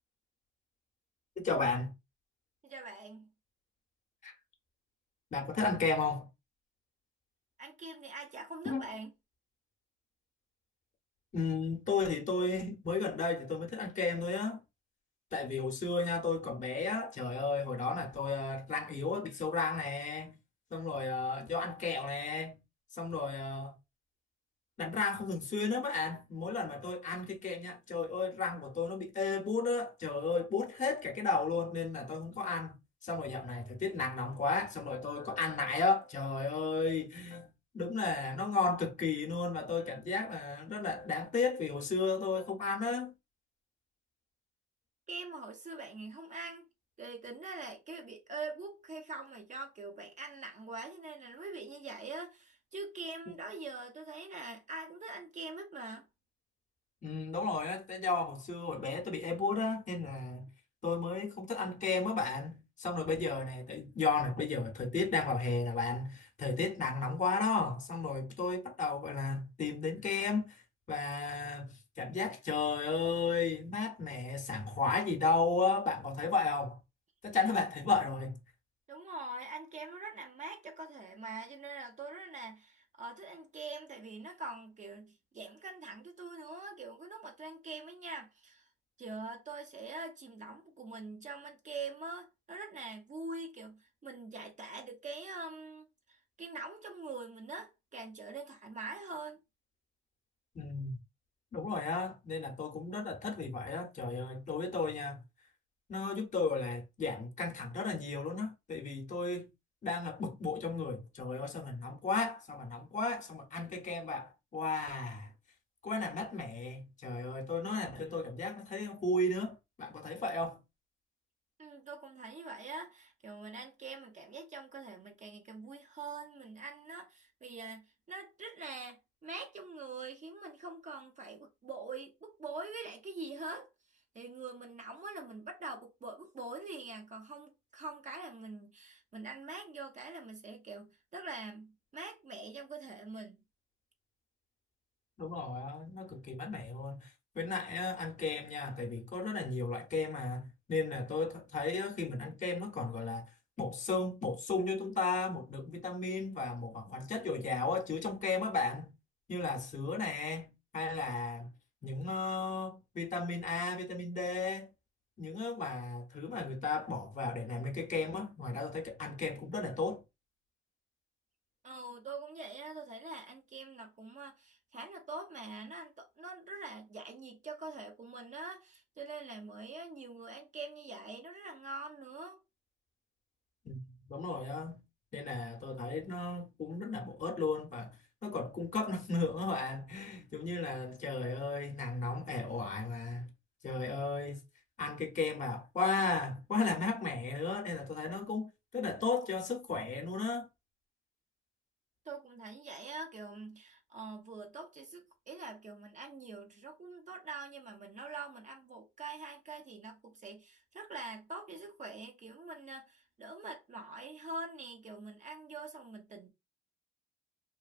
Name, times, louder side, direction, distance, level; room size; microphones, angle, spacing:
voice 1, 1.4-1.9 4.2-4.3 5.3-6.3 8.6-8.8 11.3-14.6 15.3-20.4 20.7-22.6 23.0-23.7 24.8-32.8 33.0-37.5 37.7-43.1 57.0-60.5 60.8-70.5 70.9-76.8 77.2-78.4 100.5-100.9 101.5-105.2 105.9-109.5 109.8-115.3 115.8-120.6 145.2-147.0 147.3-153.2 153.6-158.9 159.3-161.5 161.8-164.7 165.2-170.0 183.6-183.8 184.1-184.8 185.1-187.9 188.2-193.3 193.6-194.4 194.8-198.5 198.7-200.5, left 4 dB, 40° left, 0.9 m, -34 dB
voice 2, 2.6-3.3 7.6-9.1 45.1-46.7 47.0-56.1 78.9-88.7 89.0-99.4 121.6-143.4 171.6-182.4 202.0-216.3, right 3 dB, 40° right, 0.8 m, -44 dB
3.0 x 2.2 x 2.4 m
cardioid pair, 90°, 20 cm